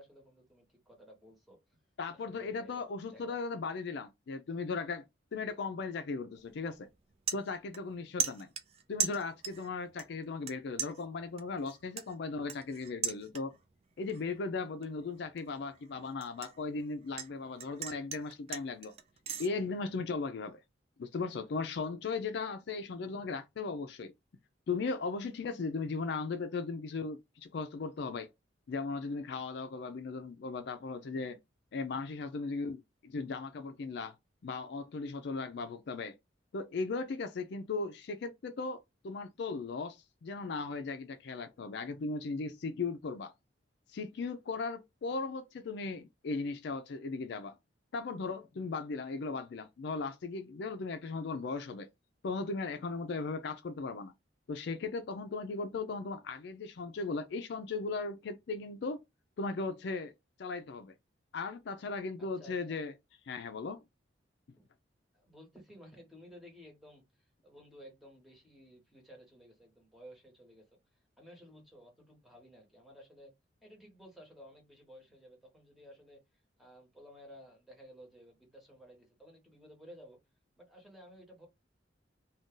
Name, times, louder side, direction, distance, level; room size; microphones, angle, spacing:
voice 1, 0.0-1.8 2.1-3.7 62.2-62.8 64.6-64.7 65.1-70.6 71.2-73.3 73.6-76.2 76.6-80.2 80.6-81.5, equal, ahead, 1.2 m, -55 dB
voice 2, 2.0-5.0 5.3-6.9 7.3-8.5 8.9-13.5 14.0-18.9 19.4-20.6 21.0-24.1 24.7-28.3 28.7-31.4 31.7-34.1 34.4-36.2 36.5-43.3 43.9-47.6 47.9-51.9 52.2-54.1 54.5-59.0 59.4-60.1 60.4-60.9 61.3-62.9 63.3-63.8, left 4 dB, 60° left, 0.4 m, -37 dB
sound 1, 6.3-6.6 6.9-7.9 8.2-9.7 10.0-10.5 10.8-13.7 14.1-14.4 14.8-17.3 17.6-19.5, right 7 dB, 35° right, 0.4 m, -38 dB
2.5 x 2.3 x 3.7 m
head